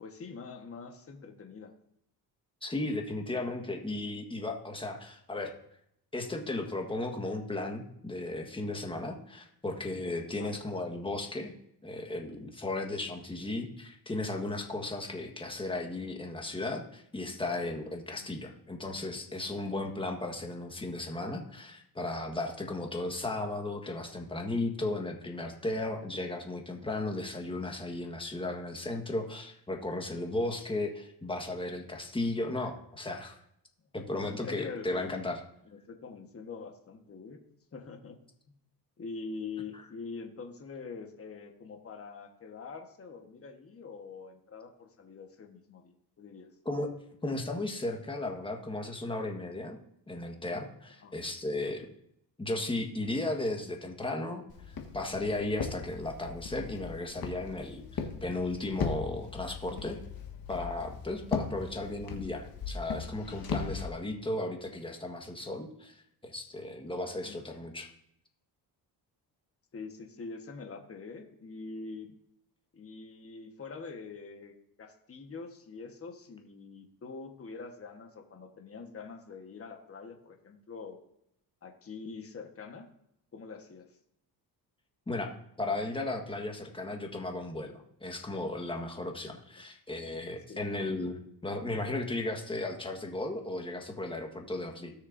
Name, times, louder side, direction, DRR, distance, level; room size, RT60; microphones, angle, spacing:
voice 1, 0.0-1.7 4.0-4.2 10.4-10.6 12.8-13.0 18.2-18.3 34.4-35.0 35.7-37.5 37.7-38.2 39.0-46.5 51.0-51.1 61.5-61.9 67.2-67.4 69.7-72.1 72.7-81.0 81.6-82.9 83.3-83.9 90.5-90.6, left 4 dB, 35° left, 4 dB, 1.4 m, -44 dB
voice 2, 2.6-5.5 6.1-11.5 11.8-33.4 33.9-35.4 46.6-46.9 47.2-49.8 50.1-51.9 52.4-60.0 60.5-67.9 85.1-85.3 85.6-94.9, left 2 dB, 15° left, 3 dB, 1.5 m, -35 dB
Walk footsteps, 54.5-63.9, left 5 dB, 60° left, 1.5 m, -38 dB
17.0 x 6.5 x 2.7 m, 0.76 s
cardioid pair, 100°, 41 cm